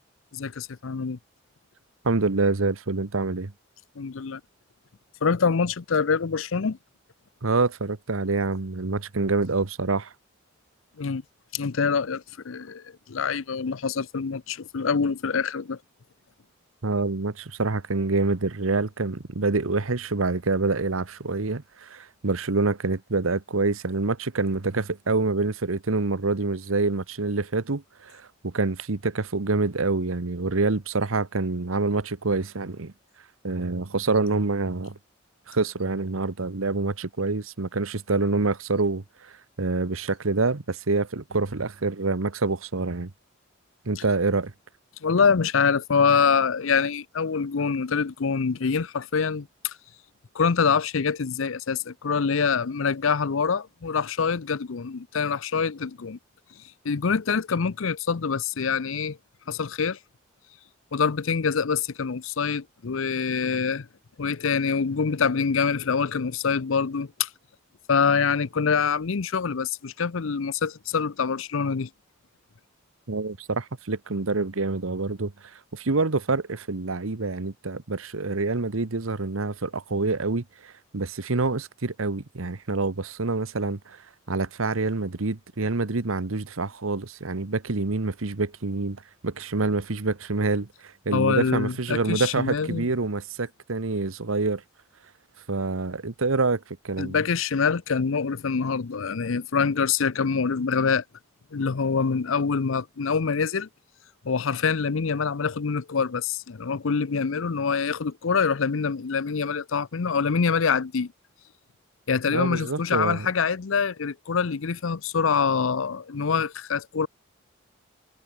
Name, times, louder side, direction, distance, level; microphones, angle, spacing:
voice 1, 0.3-1.2 4.0-4.4 5.2-6.8 11.0-11.2 11.5-15.8 44.0-44.1 45.0-49.7 50.3-56.2 56.8-59.2 59.5-60.0 60.9-63.9 64.2-67.3 67.9-71.9 91.1-92.9 97.0-101.0 101.5-103.7 104.2-111.1 112.1-117.1, left 5 dB, 75° left, 0.6 m, -25 dB
voice 2, 2.0-3.5 7.4-10.1 16.8-32.9 33.4-35.0 35.5-43.1 43.8-44.5 73.1-84.0 84.3-94.6 95.5-97.2 112.3-113.3, right 3 dB, 80° right, 1.1 m, -26 dB
head